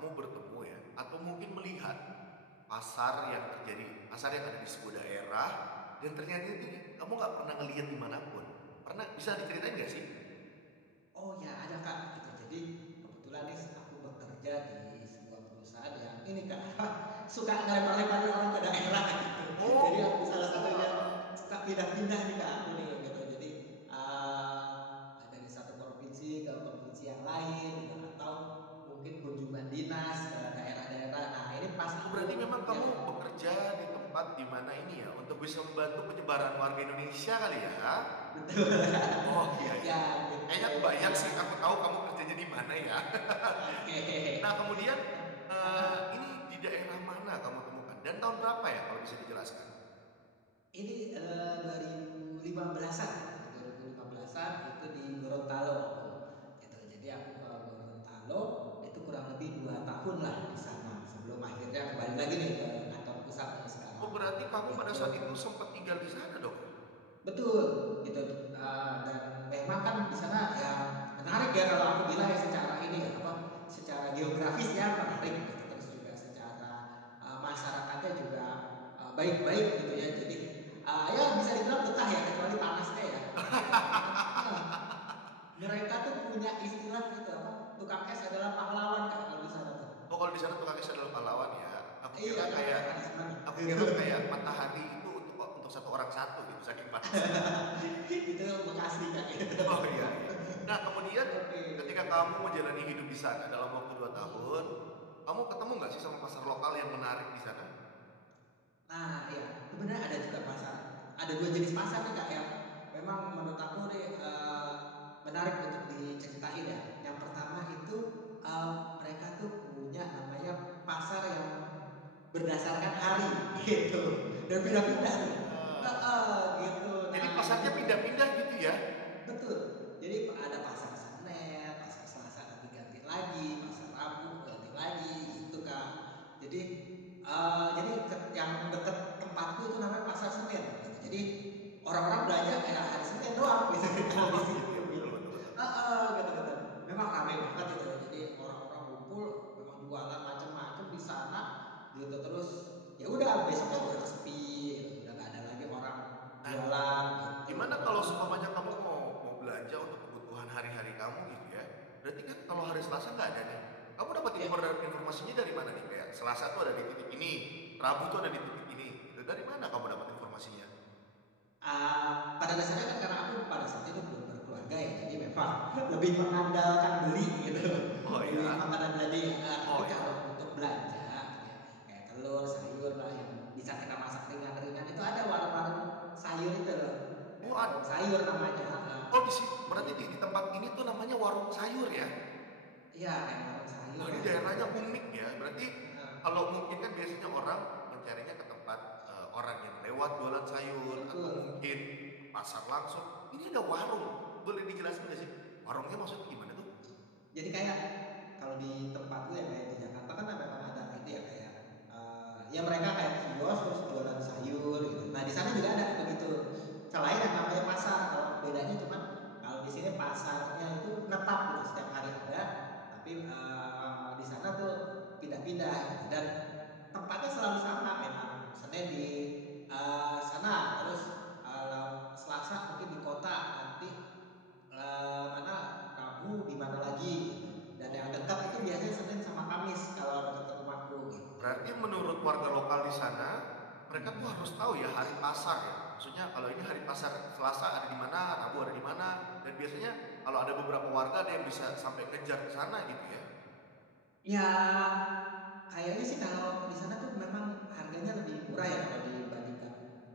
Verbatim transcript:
kamu bertemu ya, atau mungkin melihat pasar yang terjadi, pasar yang ada di sebuah daerah, dan ternyata ini kamu nggak pernah ngelihat dimanapun. Pernah, bisa diceritain nggak sih? Oh ya ada Kak, gitu. Jadi kebetulan nih aku bekerja di sebuah perusahaan yang ini Kak suka ngelempar-lemparin orang ke daerah gitu. Oh. Jadi aku salah satunya suka pindah-pindah nih Kak aku nih gitu. Jadi uh, dari satu provinsi ke provinsi yang lain gitu, atau mungkin kunjungan dinas ke daerah-daerah. Nah ini pas aku berarti memang kamu ya, bekerja di tempat di mana ini ya untuk bisa membantu penyebaran warga Indonesia kali ya? Betul. Oh iya, iya. Ya, gitu. Kayaknya banyak sih, aku tahu kamu kerjanya di mana ya. Oke. Nah kemudian uh, ini di daerah mana kamu temukan dan tahun berapa ya kalau bisa dijelaskan? Ini uh, dua ribu lima belasan, dua ribu lima belasan itu di Gorontalo, gitu. Jadi aku ke Gorontalo itu kurang lebih dua tahun lah di sana sebelum akhirnya kembali lagi nih ke kantor pusat sekarang. Oh berarti kamu gitu. Pada saat itu sempat tinggal di sana dong? Betul, gitu. Uh, dan memang kan di sana ya menarik ya kalau aku bilang ya secara ini ya apa, secara geografisnya menarik, gitu. Terus juga secara uh, masyarakatnya juga uh, baik-baik gitu ya. Jadi uh, ya bisa dibilang betah ya, kecuali panasnya ya. Mereka tuh punya istilah gitu apa, tukang es adalah pahlawan Kak kalau di sana tuh. Oh kalau di sana tukang es adalah pahlawan ya. Aku kira iya, kayak aku kira kayak matahari itu untuk untuk satu orang satu gitu saking panasnya. Itu Bekasi Kak. Oh iya. Nah kemudian okay, ketika kamu menjalani hidup di sana dalam waktu dua tahun, kamu ketemu nggak sih sama pasar lokal yang menarik di sana? Nah iya, sebenarnya ada juga pasar. Ada dua jenis pasar nih Kak yang memang menurut aku nih uh, menarik untuk diceritain ya. Yang pertama itu uh, mereka tuh punya namanya pasar yang berdasarkan hari gitu dan pindah-pindah uh, uh, gitu. Nah, jadi pasarnya pindah-pindah gitu ya? Betul. Jadi ada pasar Senin, pasar Selasa nanti ganti lagi, pasar Rabu ganti lagi gitu Kak. Jadi uh, jadi yang deket tempatku itu namanya pasar Senin. Gitu. Jadi orang-orang belanja kayak hari Senin doang gitu. Oh, gitu. Uh, uh, gitu, gitu. Memang ramai banget gitu. Jadi orang-orang ngumpul, memang jualan macam-macam di sana gitu. Terus ya udah besoknya udah sepi gitu. Udah gak ada lagi orang jualan gitu. Gimana kalau seumpamanya kamu mau mau belanja untuk kebutuhan hari-hari kamu gitu ya? Berarti kan kalau hari Selasa nggak ada nih. Kamu dapat ya, informasinya dari mana nih? Kayak Selasa tuh ada di titik ini, Rabu tuh ada di titik ini. Dari mana kamu dapat informasinya? Uh, pada dasarnya kan karena aku pada saat itu belum berkeluarga ya, jadi memang lebih mengandalkan beli gitu. Oh iya. Makanan jadi uh, oh, iya. Kalau untuk belanja ya, kayak telur, sayur lah yang bisa kita masak ringan-ringan itu ada warung-warung sayur itu loh. Oh, warung sayur namanya. Uh, oh di sini berarti di, di tempat ini tuh namanya warung sayur ya? Iya kayak warung sayur. Oh di daerahnya unik ya. Berarti uh, kalau mungkin kan biasanya orang mencarinya ke tempat uh, orang yang lewat jualan sayur. Betul. Atau mungkin pasar langsung. Ini ada warung, boleh dijelasin nggak sih? Warungnya maksudnya gimana tuh? Jadi kayak kalau di tempat gue ya kayak di Jakarta kan memang ada itu ya kayak uh, ya mereka kayak kios terus jualan sayur gitu. Nah di sana juga ada begitu. Selain yang namanya pasar, kalau bedanya cuma kalau di sini pasarnya itu netap gitu setiap hari ada, tapi uh, di sana tuh pindah-pindah gitu. Dan tempatnya selalu sama memang. Senin di uh, sana, terus uh, Selasa mungkin di kota, nanti uh, mana Rabu di mana lagi gitu. Dan yang dekat itu biasanya Senin sama Kamis kalau dekat rumahku gitu. Berarti menurut warga lokal di sana mereka tuh harus tahu ya hari pasar ya. Maksudnya kalau ini hari pasar Selasa ada di mana, Rabu ada di mana, dan biasanya kalau ada beberapa warga ada yang bisa sampai kejar ke sana gitu ya. Ya kayaknya sih kalau di sana tuh memang harganya lebih murah ya kalau dibandingkan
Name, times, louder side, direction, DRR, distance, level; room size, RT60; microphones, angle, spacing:
voice 1, 0.0-1.9 2.7-5.6 6.0-8.4 8.8-10.0 19.6-19.9 20.2-21.2 32.0-38.1 39.2-40.1 40.5-43.8 44.4-45.0 45.5-49.6 64.0-66.7 83.3-84.4 84.7-84.8 85.1-85.2 85.6-85.7 90.1-92.8 93.5-94.2 94.4-97.0 99.7-100.3 100.7-101.3 101.9-104.7 105.3-107.7 124.5-126.0 127.1-128.8 144.1-144.4 144.7-145.4 156.4-156.6 157.5-161.7 162.0-163.6 164.0-166.8 167.1-167.4 167.8-168.4 168.7-170.7 178.0-178.6 179.7-180.1 187.4-187.7 189.1-192.1 194.0-195.7 196.2-198.8 199.1-201.8 202.3-203.0 203.3-204.1 204.4-205.3 205.6-206.5 237.9-238.6 241.4-243.5 243.9-249.9 250.2-253.2, right 3 dB, 80° right, 4 dB, 1.3 m, -36 dB
voice 2, 11.1-12.7 13.2-20.9 21.4-23.5 23.9-24.8 25.2-28.4 28.8-32.4 32.7-32.9 38.5-39.4 39.6-41.3 43.6-44.4 45.6-45.9 50.7-56.1 56.7-58.5 58.9-64.2 64.7-65.1 67.2-67.8 68.0-73.3 73.7-76.8 77.2-78.7 79.0-83.2 84.0-84.1 84.4-84.6 85.5-89.9 92.1-94.1 97.1-100.1 100.4-100.6 101.3-102.2 104.1-104.4 108.9-112.6 112.9-114.8 115.2-118.1 118.4-120.6 120.9-121.8 122.3-125.4 125.8-127.8 129.2-129.7 130.0-135.9 136.4-136.7 137.2-141.3 141.8-145.0 145.3-151.5 151.9-152.7 153.0-156.1 156.4-158.3 162.5-162.6 164.4-164.5 171.6-181.6 181.9-185.9 186.2-187.0 187.4-189.1 189.8-189.9 192.9-194.3 195.8-196.2 201.1-201.4 207.3-207.9 208.4-211.5 211.9-219.0 219.4-222.5 222.9-224.8 225.2-226.3 226.9-229.3 229.7-231.1 231.4-233.9 234.7-241.7 243.9-244.3 254.2-255.1 255.7-259.7, right 1 dB, 45° right, -2 dB, 2.2 m, -36 dB
17.5 x 6.8 x 6.4 m, 2.5 s
head